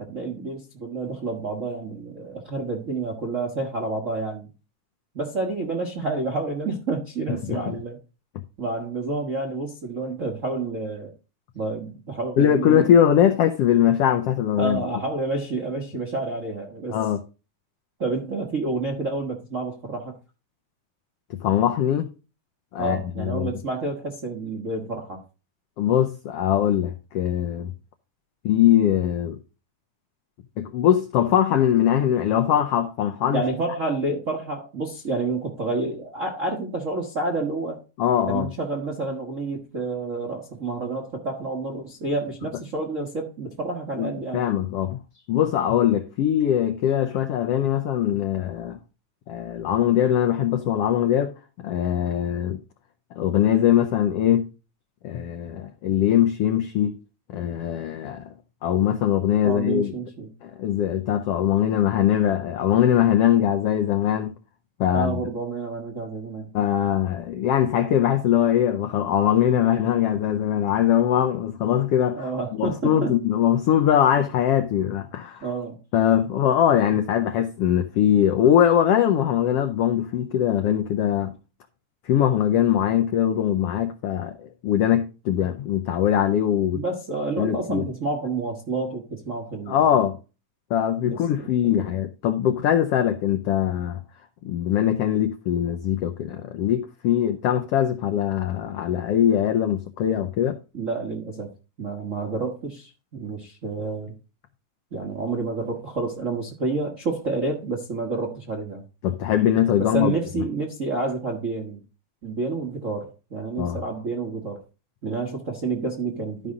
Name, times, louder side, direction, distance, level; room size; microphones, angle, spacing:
voice 1, 0.1-4.5 5.1-8.0 8.6-11.1 11.5-12.8 14.6-17.0 18.0-20.1 22.8-25.2 33.3-37.8 38.3-44.5 59.4-60.3 64.9-66.5 72.1-73.1 75.4-75.8 86.7-90.0 91.0-91.9 100.7-101.5 101.8-104.1 104.9-108.8 109.8-111.8 112.2-114.6 115.0-116.5, right 3 dB, 55° right, 0.8 m, -29 dB
voice 2, 7.4-7.8 12.4-14.8 16.9-17.2 21.3-22.1 22.7-23.5 25.8-27.7 28.4-29.4 30.6-33.4 38.0-38.5 44.0-45.0 45.3-48.8 49.3-52.6 53.2-54.5 55.0-57.0 57.3-58.3 58.6-59.9 60.4-64.3 64.8-65.2 66.5-72.3 72.6-75.5 75.9-81.3 82.0-86.8 87.4-87.8 89.7-90.2 90.7-94.0 94.4-100.6 109.0-110.1 113.6-113.8, left 10 dB, 85° left, 1.3 m, -21 dB
13.0 x 5.4 x 3.7 m
omnidirectional pair, 3.6 m